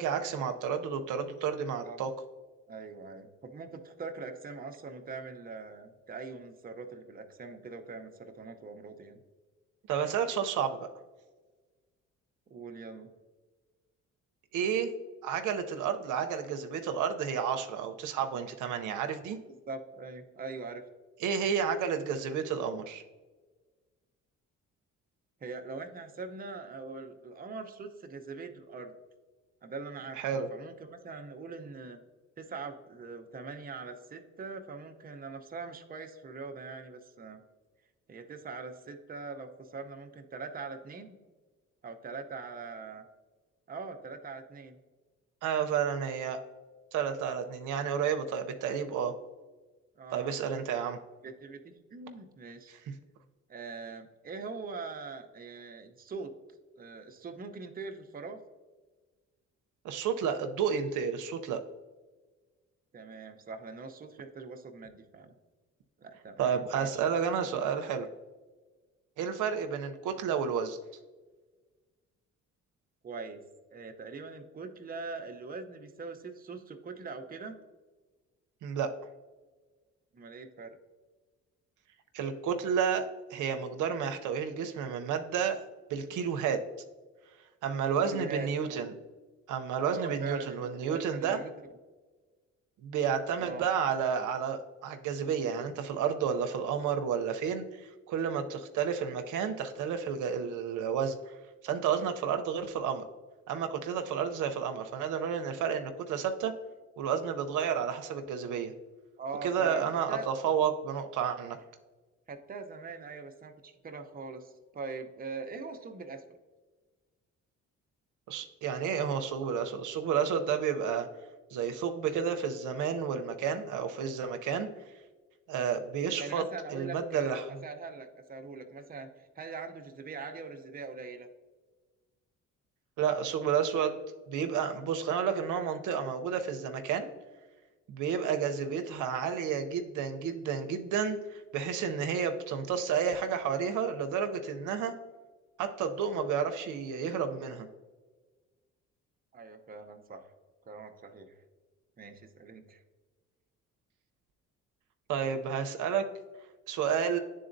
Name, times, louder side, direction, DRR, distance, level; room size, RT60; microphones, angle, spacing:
voice 1, 0.0-2.1 9.9-10.9 14.5-14.9 15.2-19.4 21.2-23.0 30.2-30.5 45.4-46.4 46.9-49.1 50.1-51.0 52.7-52.8 59.8-61.6 66.4-68.1 69.2-70.8 78.6-78.9 82.1-85.6 85.9-86.6 87.6-88.9 89.5-91.4 92.8-101.3 101.6-103.1 103.5-106.5 107.0-108.7 109.4-111.6 118.3-121.1 121.5-124.7 125.5-126.4 126.7-127.5 133.0-134.0 134.3-137.1 137.9-144.9 145.6-147.7 155.1-156.0 156.7-157.2, right 7 dB, 80° right, 6 dB, 0.6 m, -31 dB
voice 2, 2.7-9.2 12.5-13.1 19.5-20.9 25.4-28.9 29.6-32.0 32.4-37.4 38.1-41.2 41.8-43.0 43.7-44.8 50.0-50.6 51.2-52.8 53.5-56.3 56.8-58.4 62.9-65.3 66.0-67.1 67.4-67.7 73.0-73.4 73.7-77.6 80.1-80.8 88.0-88.9 89.8-91.5 93.4-93.7 109.2-110.3 112.3-116.4 126.2-131.3 149.3-150.2 150.7-151.3 152.0-152.8, right 4 dB, 30° right, 4 dB, 0.7 m, -42 dB
10.0 x 3.8 x 2.6 m, 1.3 s
cardioid pair, 90°, 30 cm